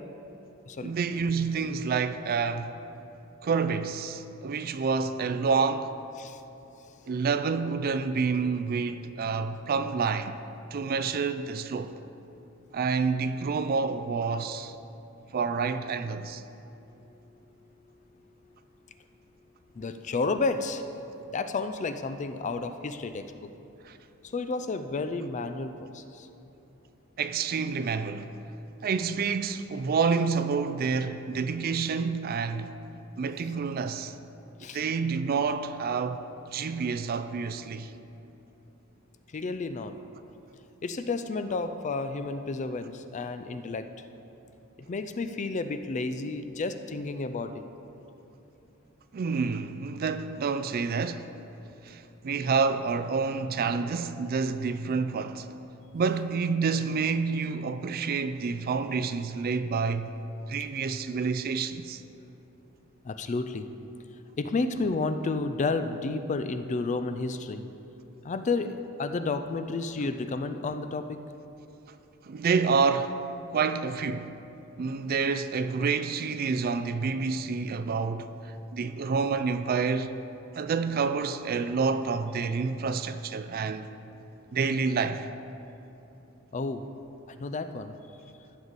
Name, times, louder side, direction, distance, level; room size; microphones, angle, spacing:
voice 1, 0.8-2.8 3.4-5.9 7.1-10.4 10.7-12.0 12.7-14.7 15.3-16.4 23.8-24.0 27.2-28.4 28.8-32.7 33.2-34.1 34.7-36.2 36.5-37.9 49.1-51.3 51.8-55.5 55.9-60.1 60.5-62.0 70.0-70.1 72.2-73.2 73.5-74.3 74.8-78.3 78.7-80.1 80.5-83.9 84.5-85.3, right 5 dB, 45° right, 0.4 m, -28 dB
voice 2, 19.7-20.8 21.3-23.5 24.3-26.3 34.6-34.8 39.3-40.0 40.8-43.9 44.9-47.6 63.0-63.7 64.4-67.6 68.2-71.2 86.5-86.8 87.3-87.9, left 3 dB, 35° left, 0.4 m, -31 dB
14.5 x 6.2 x 4.1 m
head